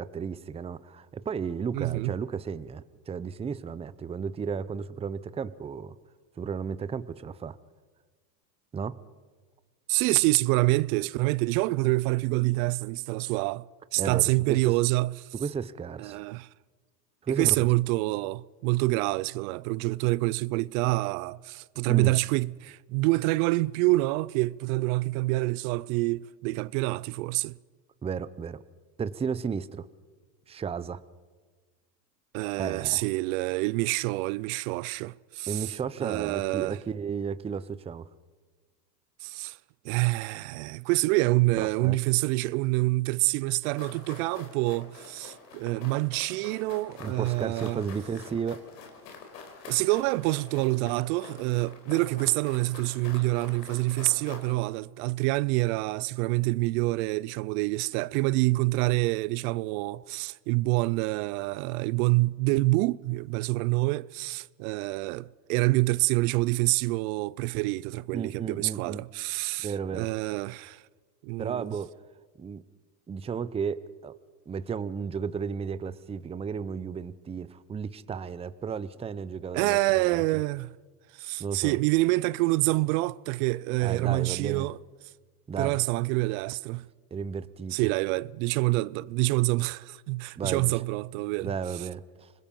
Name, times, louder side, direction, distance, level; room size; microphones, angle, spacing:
voice 1, 0.0-5.9 6.4-7.6 8.7-9.0 14.0-14.7 15.4-16.2 17.2-17.6 21.9-22.1 28.0-28.6 29.0-29.9 30.5-31.0 32.6-33.0 35.5-38.1 41.6-42.0 47.0-48.6 68.1-69.0 69.6-70.1 71.4-71.9 72.4-72.6 73.1-74.1 74.5-80.2 81.4-81.8 83.8-84.7 85.5-85.8 87.1-87.9 90.4-90.7 91.4-92.3, right 6 dB, 15° right, 0.6 m, -33 dB
voice 2, 1.7-2.1 9.9-15.3 16.0-16.5 17.3-27.6 32.3-36.8 39.2-39.6 39.8-47.8 49.7-70.8 71.2-71.7 79.5-80.7 81.1-84.8 85.6-86.9 87.7-91.9, right 21 dB, 60° right, 0.6 m, -27 dB
sound 1, 43.6-54.6, left 5 dB, 90° left, 4.4 m, -46 dB
26.0 x 20.5 x 5.4 m
supercardioid pair, 105°, 48 cm